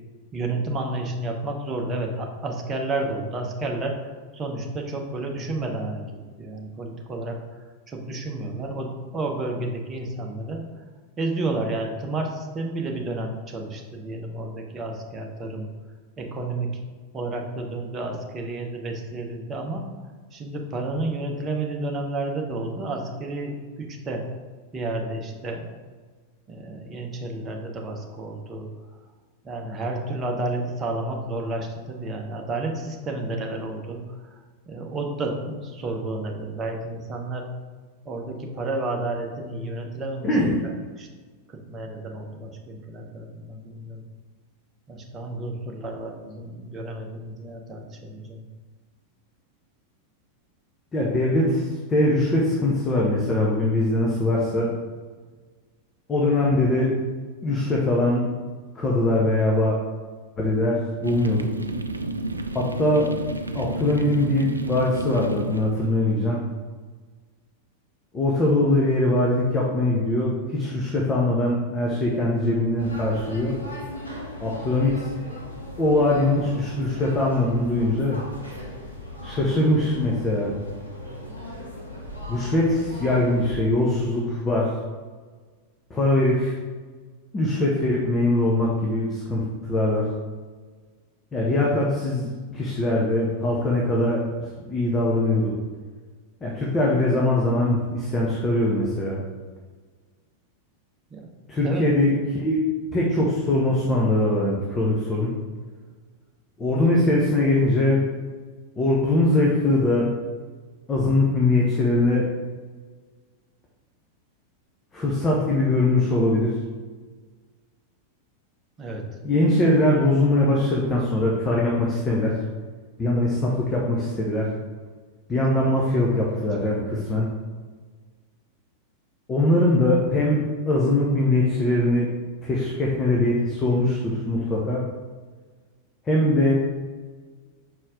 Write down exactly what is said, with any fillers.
yönetim anlayışını yapmak zordu. Evet, a askerler de oldu. Askerler sonuçta çok böyle düşünmeden hareket ediyor. Yani politik olarak çok düşünmüyorlar. O, o bölgedeki insanları eziyorlar. Yani tımar sistemi bile bir dönem çalıştı diyelim. Oradaki asker, tarım, ekonomik olarak da döndü, askeriye de besleyebildi ama şimdi paranın yönetilemediği dönemlerde de oldu. Askeri güç de bir yerde işte e, Yeniçerilerde de baskı oldu. Yani her türlü adaleti sağlamak zorlaştı tabii. Yani adalet sisteminde neler oldu? E, o da sorgulanabilir. Belki insanlar oradaki para ve adaletin iyi yönetilememesiyle işte kıtmaya neden oldu başka ülkeler tarafından, bilmiyorum. Başka hangi unsurlar var bizim göremediğimiz veya tartışamayacağımız? Ya devlette rüşvet sıkıntısı var mesela, bugün bizde nasıl varsa o dönemde de rüşvet alan kadılar veya valiler bulunuyordu. Hatta Abdülhamid'in bir valisi vardı, adını hatırlayamayacağım. Orta Doğu'da bir yere valilik yapmaya gidiyor. Hiç rüşvet almadan her şeyi kendi cebinden karşılıyor. Abdülhamid o valinin hiç rüşvet almadığını duyunca şaşırmış mesela. Rüşvet yaygın bir şey, yolsuzluk var. Para verip, rüşvet verip memur olmak gibi bir sıkıntılar var. Yani liyakatsiz kişilerde halka ne kadar iyi davranıyordu. Yani Türkler bile zaman zaman isyan çıkarıyordu mesela. Ya, Türkiye'deki evet. Pek çok sorun Osmanlı'da var, yani, kronik sorun. Ordu meselesine gelince, ordunun zayıflığı da azınlık milliyetçilerine fırsat gibi görülmüş olabilir. Evet. Yeniçeriler bozulmaya başladıktan sonra tarih yapmak istemediler. Bir yandan esnaflık yapmak istediler. Bir yandan mafyalık yaptılar yani kısmen. Onların da hem azınlık milliyetçilerini teşvik etmede bir etkisi olmuştur mutlaka. Hem de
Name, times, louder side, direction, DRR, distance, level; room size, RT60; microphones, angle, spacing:
voice 1, 0.3-4.0 4.3-6.1 6.4-7.4 7.9-10.6 11.2-15.7 16.2-16.8 17.1-19.9 20.3-24.2 24.7-25.7 26.5-28.7 29.4-34.3 34.7-37.5 38.0-40.3 41.0-41.1 41.5-44.0 44.9-48.5 101.1-101.3 101.6-101.8 118.8-119.0, right 2 dB, 25° right, 1 dB, 1.0 m, -31 dB
voice 2, 40.2-40.5 50.9-54.7 56.1-56.9 57.4-58.3 58.7-59.8 60.4-61.5 62.5-63.1 63.5-66.4 68.1-73.6 74.4-75.1 75.8-78.2 79.2-80.5 82.3-84.7 85.9-86.5 87.3-90.1 91.3-95.6 96.4-99.2 101.5-102.6 102.9-105.3 106.6-108.0 108.8-110.1 110.9-112.3 114.9-116.6 119.2-122.4 123.0-124.5 125.3-127.3 129.3-132.1 132.4-134.8 136.1-136.5, left 1 dB, 20° left, -3 dB, 1.0 m, -22 dB
sound 1, 61.0-66.1, right 2 dB, 80° right, 0.4 m, -31 dB
sound 2, 72.8-83.6, left 1 dB, 85° left, 1.2 m, -38 dB
6.0 x 4.5 x 3.7 m, 1.4 s
figure-of-eight pair, 90°, 0 cm